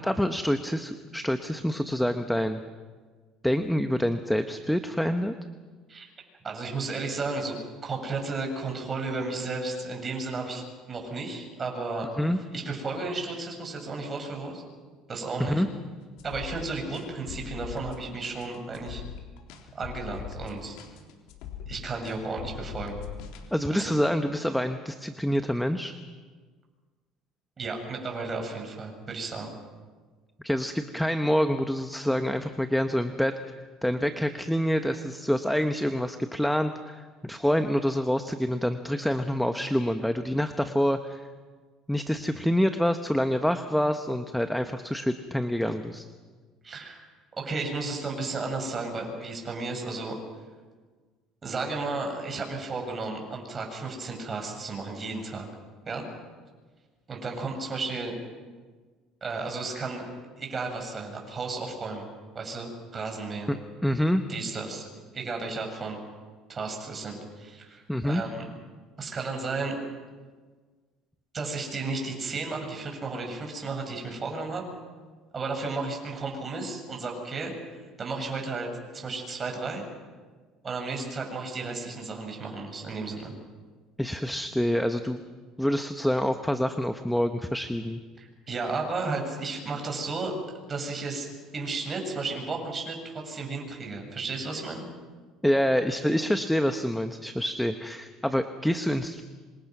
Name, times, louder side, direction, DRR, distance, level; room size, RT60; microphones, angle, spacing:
voice 1, 0.0-2.6 3.4-5.3 12.2-12.4 15.4-15.7 23.5-25.9 30.4-41.3 41.9-46.1 63.5-63.6 63.8-64.2 67.9-68.2 84.0-85.2 85.6-88.0 95.4-99.2, equal, ahead, 8 dB, 1.1 m, -27 dB
voice 2, 6.4-12.1 12.5-14.6 15.1-15.6 16.2-19.0 19.7-20.8 21.7-23.0 23.7-23.9 27.6-29.5 46.6-47.1 47.4-50.2 51.4-55.5 55.9-56.1 57.1-58.2 59.2-62.1 62.3-63.5 64.3-64.9 65.1-66.0 66.5-68.4 69.0-69.8 71.3-74.6 75.3-79.9 80.6-83.3 88.2-90.4 90.7-91.3 91.5-94.8, right 3 dB, 30° right, 2 dB, 7.2 m, -33 dB
sound 1, 16.2-23.4, left 8 dB, 80° left, 3.7 m, -41 dB
26.0 x 26.0 x 6.2 m, 1.4 s
supercardioid pair, 110°, 0 cm